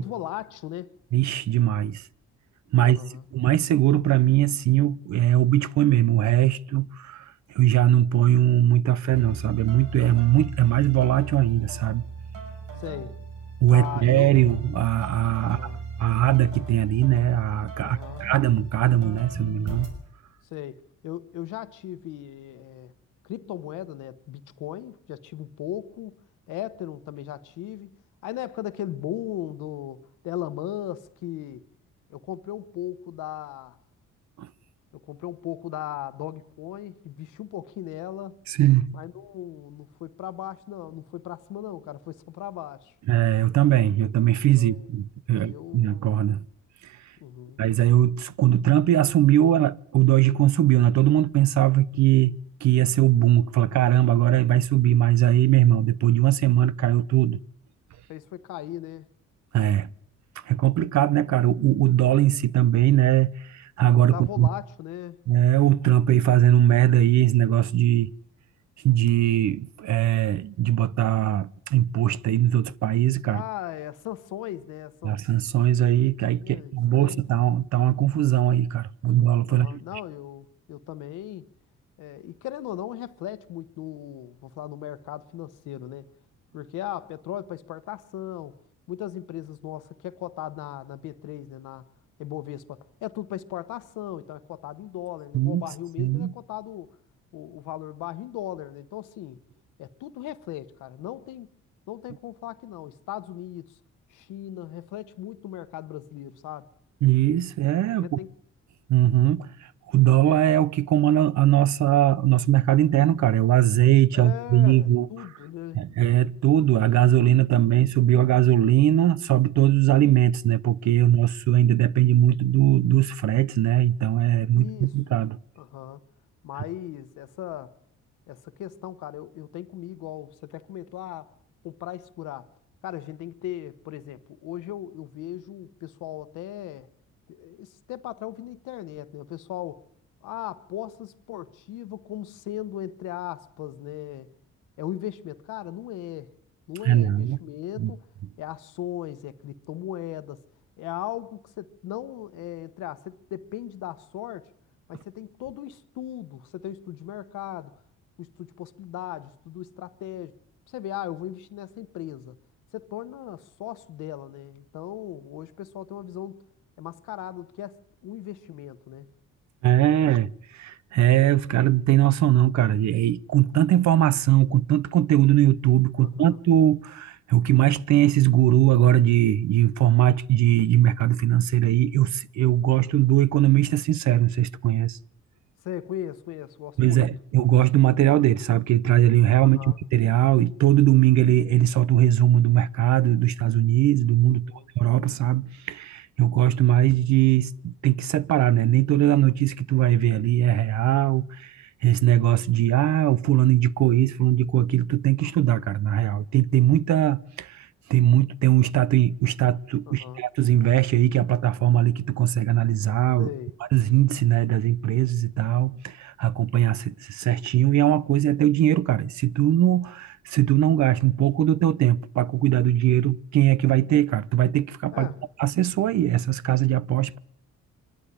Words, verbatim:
muito volátil, né? Ixi, demais. Mas Aham. o mais seguro para mim, assim, o- é o Bitcoin mesmo. O resto, eu já não ponho muita fé, não, sabe? É muito, é muito, é mais volátil ainda, sabe? Sei. O Ah, eu. Ethereum, a, a, Aham. a A D A que tem ali, né? A, Ca- a Aham. Cardano, Cardano, né? Se eu não me engano. Sei. Eu, eu já tive é, criptomoeda, né? Bitcoin, já tive um pouco. Ethereum também já tive. Aí na época daquele boom do, do Elon Musk, eu comprei um pouco da. Eu comprei um pouco da Dogecoin, investi um pouquinho nela, Sim. mas não, não foi pra baixo, não. Não foi pra cima, não, cara. Foi só pra baixo. É, eu também, eu também fiz isso, Não, é, na eu. corda. Uhum. Mas aí, eu, quando o Trump assumiu, ela- o Dogecoin subiu, né? Todo mundo pensava que, que ia ser o boom, que fala, caramba, agora vai subir. Mas aí, meu irmão, depois de uma semana caiu tudo. Fez foi cair, né? É, é complicado, né, cara? O, o dólar em si também, né? Agora, Tá com volátil, né? é, o Trump aí fazendo merda aí, esse negócio de, de, é, de botar imposto aí nos outros países, cara. Ah, é sanções, né? As São, sanções aí, que aí que é, a isso bolsa aí. tá, um- tá uma confusão aí, cara. O dólar foi lá. Aham. Não, eu, eu também. É, e querendo ou não, reflete muito no, vou falar, no mercado financeiro, né? Porque, ah, petróleo para exportação, muitas empresas nossas que é cotado na, na B três, né? Na Ibovespa, é tudo para exportação, então é cotado em dólar, né? Igual o Sim, barril mesmo, ele é sim. cotado o, o valor do barril em dólar, né? Então, assim, é tudo reflete, cara. Não tem, não tem como falar que não. Estados Unidos, China, reflete muito no mercado brasileiro, sabe? Isso, é. A gente tem. Uhum. O dólar é o que comanda a nossa, o nosso mercado interno, cara. É o azeite, é o É, trigo, tudo, né? é tudo. A gasolina também subiu a gasolina, sobe todos os alimentos, né? Porque o nosso ainda depende muito do, dos fretes, né? Então é muito Isso. complicado. Aham. Mas essa essa questão, cara, eu, eu tenho comigo, igual você até comentou, ah, comprar e segurar. Cara, a gente tem que ter, por exemplo, hoje eu, eu vejo o pessoal até. Esse tempo atrás eu vi na internet, né? O pessoal, ah, aposta esportiva como sendo, entre aspas, né? É um investimento. Cara, não é. Não É é não. investimento, é ações, é criptomoedas, é algo que você não, é, entre aspas, você depende da sorte, mas você tem todo o estudo, você tem o estudo de mercado, o estudo de possibilidade, o estudo estratégico. Você vê, ah, eu vou investir nessa empresa. Você torna sócio dela, né? Então, hoje o pessoal tem uma visão é mascarada do que é um investimento, né? É, é, os caras não têm noção não, cara. E aí, com tanta informação, com tanto conteúdo no YouTube, com Aham. tanto. É o que mais tem esses gurus agora de, de informática, de, de mercado financeiro aí. Eu, eu gosto do Economista Sincero, não sei se tu conhece. Você conheço, conheço, gosto Pois muito. é, eu gosto do material dele, sabe? Que ele traz ali realmente o Aham. material e todo domingo ele, ele solta um resumo do mercado dos Estados Unidos, do mundo todo, da Europa, sabe? Eu gosto mais de. Tem que separar, né? Nem toda a notícia que tu vai ver ali é real. Esse negócio de, ah, o fulano indicou isso, fulano indicou aquilo, tu tem que estudar, cara, na real. Tem que ter muita. Tem muito, tem um status, o status, o Aham. status investe aí, que é a plataforma ali que tu consegue analisar Sei. vários índices, né, das empresas e tal, acompanhar ce- certinho, e é uma coisa, é teu dinheiro, cara. Se tu não, se tu não gasta um pouco do teu tempo para cuidar do dinheiro, quem é que vai ter, cara? Tu vai ter que ficar pagando É, assessor aí, essas casas de aposta.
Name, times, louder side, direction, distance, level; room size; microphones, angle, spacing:
voice 1, 0.0-0.9 2.8-3.2 12.8-13.1 13.7-14.3 15.4-15.8 17.8-18.2 20.5-20.8 21.0-22.9 23.2-26.2 26.5-28.0 28.2-31.6 32.1-33.8 34.9-38.4 38.9-42.9 44.6-44.9 45.3-46.0 47.2-47.6 58.1-59.1 64.1-65.2 73.3-75.2 76.4-77.2 79.5-81.5 82.0-86.1 86.5-88.5 88.9-91.8 92.2-96.9 97.3-99.4 99.8-101.5 101.9-103.7 104.1-106.7 107.9-108.3 114.1-115.8 124.5-124.9 125.6-126.0 126.4-127.8 128.3-131.3 131.6-132.5 132.8-136.9 137.3-139.8 140.2-144.3 144.8-146.3 146.7-148.0 148.4-150.4 150.8-154.5 154.9-157.7 158.2-160.3 160.7-162.4 162.7-166.4 166.8-169.1 176.0-176.4 185.6-187.1 189.4-189.8 194.3-194.7 209.9-210.2 213.2-213.5 224.9-225.2, left 13 dB, 90° left, 1.1 m, -37 dB
voice 2, 1.1-2.0 2.7-3.0 3.3-7.2 7.5-12.0 13.6-15.7 16.0-19.9 34.4-34.5 38.5-39.0 43.1-46.4 47.6-57.4 59.5-59.9 60.5-64.5 65.3-68.1 68.8-73.4 75.0-79.8 95.3-95.6 96.0-96.3 107.0-108.2 108.9-109.5 109.9-115.1 115.7-125.4 146.8-147.4 147.8-147.9 169.6-185.0 186.8-189.6 189.9-194.4 194.8-213.3 213.7-225.1 225.4-227.2, right 13 dB, 65° right, 0.7 m, -20 dB
sound 1, 9.1-19.9, right 4 dB, 85° right, 6.4 m, -36 dB
25.0 x 11.5 x 9.8 m
cardioid pair, 90°, 30 cm